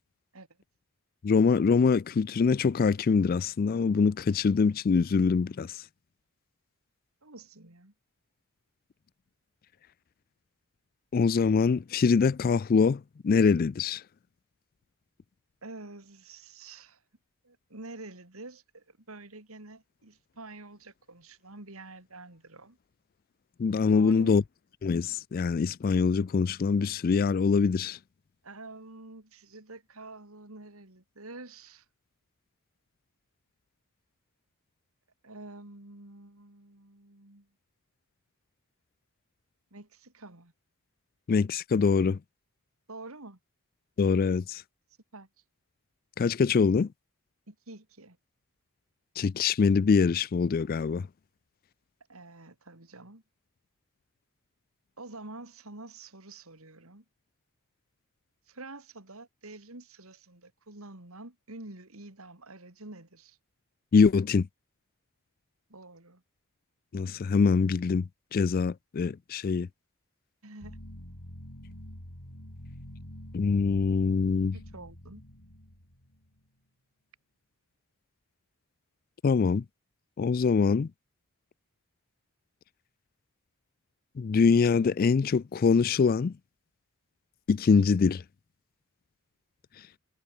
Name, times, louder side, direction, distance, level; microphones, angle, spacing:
voice 1, 1.2-5.8 11.1-14.0 23.6-24.4 24.8-28.0 41.3-42.2 44.0-44.6 46.2-46.9 49.2-51.1 63.9-64.5 66.9-69.7 73.3-74.6 79.2-79.6 80.2-80.9 84.2-86.3 87.5-88.2, left 5 dB, 40° left, 0.3 m, -24 dB
voice 2, 7.2-7.9 15.6-17.0 17.4-22.8 23.9-24.3 28.4-31.8 35.2-37.5 39.7-40.5 42.9-43.4 45.1-45.3 47.5-48.2 52.1-53.2 55.0-57.0 58.5-63.4 65.7-66.2 70.4-70.8 74.5-75.2, right 2 dB, 70° right, 3.2 m, -47 dB
sound 1, 70.6-76.4, equal, 75° left, 6.6 m, -46 dB
head